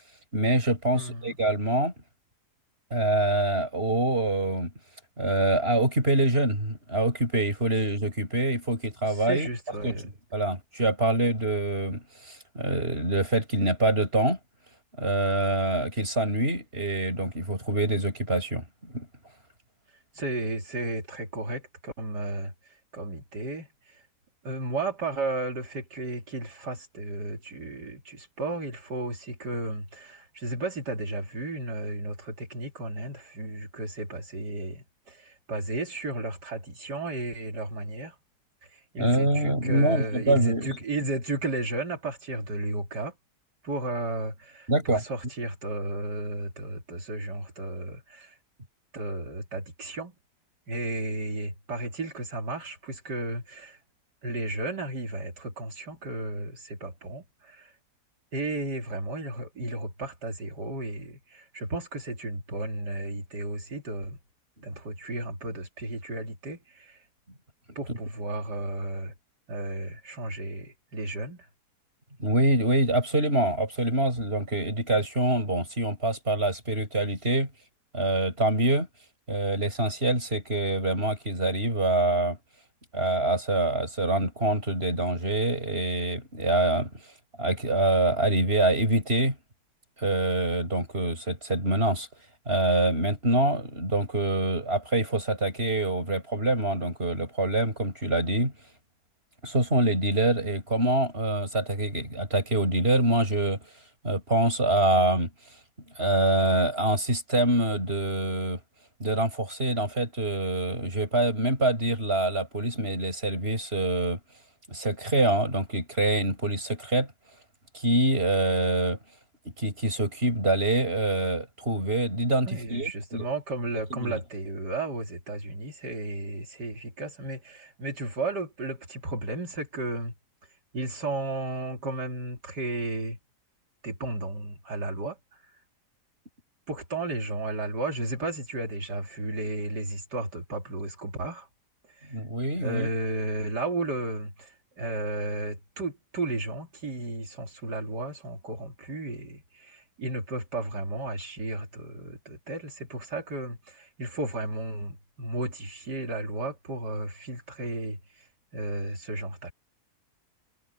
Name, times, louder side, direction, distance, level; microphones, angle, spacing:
voice 1, 0.3-1.9 2.9-4.7 5.2-9.5 9.8-9.9 10.3-14.4 15.0-19.1 39.0-40.7 44.7-45.0 67.9-68.0 72.2-77.5 77.9-78.9 79.3-82.4 82.9-86.9 87.4-89.4 90.0-92.1 92.5-98.5 99.4-103.6 104.0-105.3 106.0-108.6 109.0-114.2 114.7-117.1 117.7-119.0 119.6-123.2 123.9-124.2 142.1-142.9, right 2 dB, 35° right, 7.3 m, -25 dB
voice 2, 0.9-1.4 9.1-10.1 19.9-24.1 24.4-38.2 38.6-43.1 43.6-48.4 48.9-50.1 50.7-53.8 54.2-57.8 58.3-64.2 64.6-67.1 67.8-69.1 69.5-71.5 122.5-130.1 130.7-133.2 133.8-135.6 136.7-141.5 141.9-142.2 142.6-159.5, right 2 dB, 75° right, 3.6 m, -34 dB
omnidirectional pair, 1.8 m